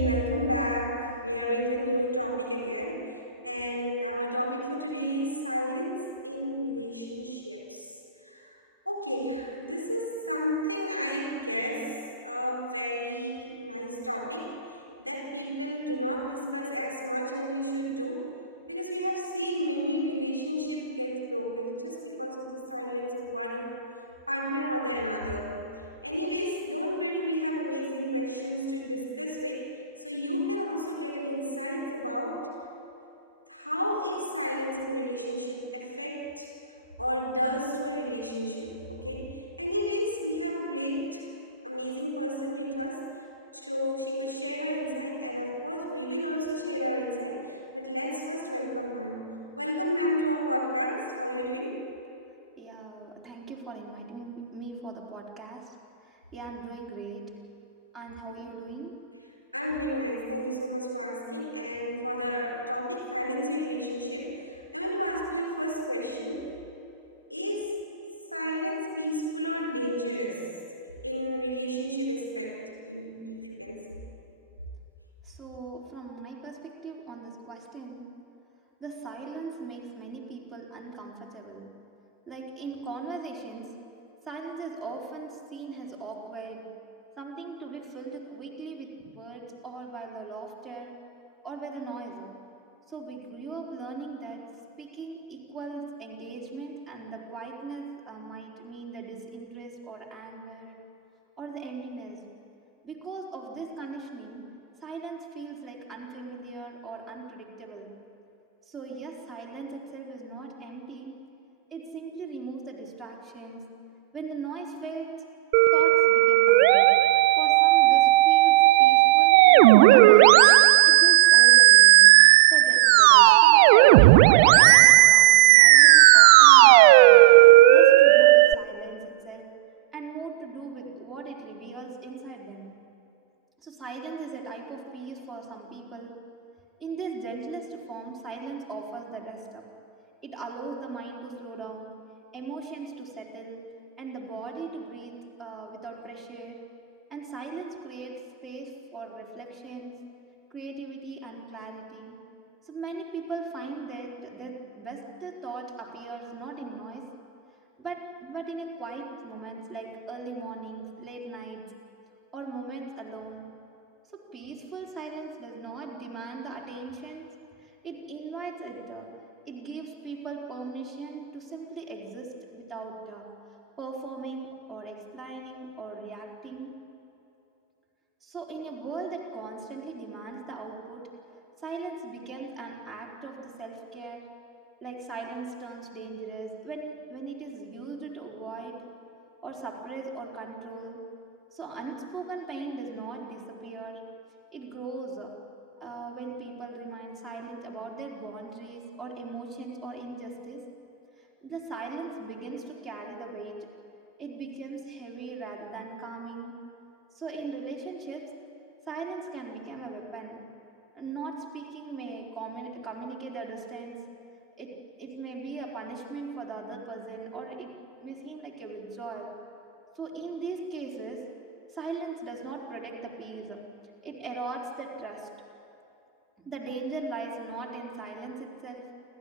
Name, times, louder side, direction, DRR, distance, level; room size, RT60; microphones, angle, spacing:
voice 1, 0.0-3.1 3.4-7.8 8.2-8.4 8.9-11.9 12.2-14.5 15.0-18.2 18.7-23.7 24.3-25.6 26.0-29.6 30.0-32.5 33.5-36.5 37.0-41.3 41.6-43.1 43.6-49.2 49.6-51.8 58.3-58.5 59.5-64.4 64.7-66.5 67.3-67.8 68.3-70.4 71.0-74.0, equal, 90° left, -2 dB, 4.4 m, -31 dB
voice 2, 52.6-55.8 56.0-57.4 57.9-59.0 75.2-78.2 78.8-81.8 82.3-83.8 84.3-86.7 87.2-91.0 91.4-92.4 92.9-94.5 94.8-100.7 101.4-102.3 102.8-104.5 104.8-108.0 108.7-111.2 111.7-113.7 114.1-115.3 115.7-117.0 117.4-120.4 120.9-122.1 122.5-127.2 127.7-129.5 129.9-132.7 133.6-136.2 136.8-139.7 140.2-141.9 142.3-143.7 144.0-146.6 147.1-150.0 150.5-152.2 152.6-157.1 157.8-161.8 162.3-163.5 164.1-169.1 169.5-173.4 173.8-176.8 178.2-181.1 181.6-184.3 184.8-188.9 189.4-191.0 191.5-194.0 194.5-195.4 195.8-200.7 201.2-203.7 204.2-206.6 207.1-208.4 208.9-210.5 210.9-214.0 214.6-217.7 218.0-219.3 219.9-221.3 221.7-223.7 224.0-225.4 226.4-228.9, right 4 dB, 10° right, -3 dB, 4.2 m, -39 dB
Musical instrument, 115.5-128.5, right 17 dB, 45° right, 0.4 m, -15 dB
29.0 x 13.5 x 8.7 m, 2.8 s
figure-of-eight pair, 90°, 0 cm